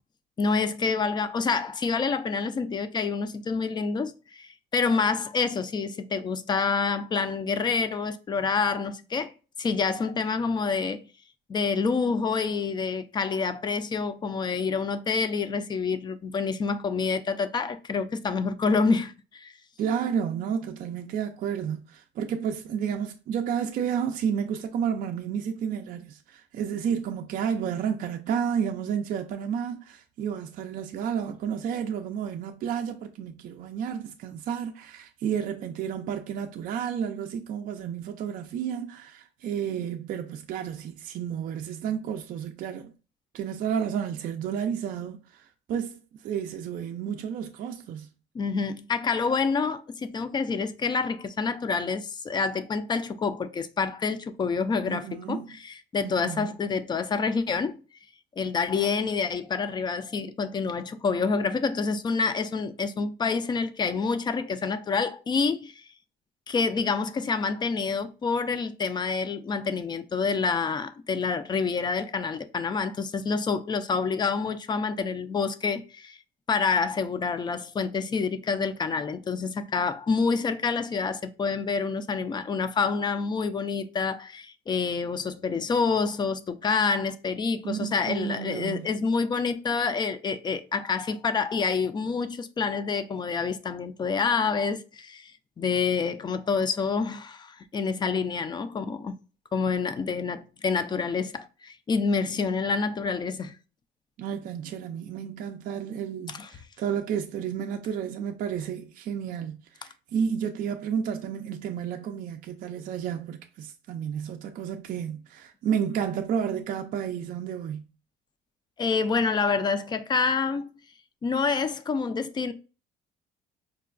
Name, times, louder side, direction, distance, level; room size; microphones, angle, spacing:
voice 1, 0.4-9.3 9.6-11.0 11.5-19.5 48.3-57.8 58.4-65.9 66.5-76.2 76.5-95.3 95.6-99.2 99.5-103.6 106.3-106.5 118.8-120.7 121.2-122.5, left 5 dB, 25° left, 0.3 m, -27 dB
voice 2, 19.8-42.9 43.3-48.1 54.9-55.5 56.0-56.6 87.6-88.9 104.2-117.9, right 8 dB, 55° right, 0.4 m, -31 dB
4.6 x 2.2 x 2.4 m
cardioid pair, 110°, 17 cm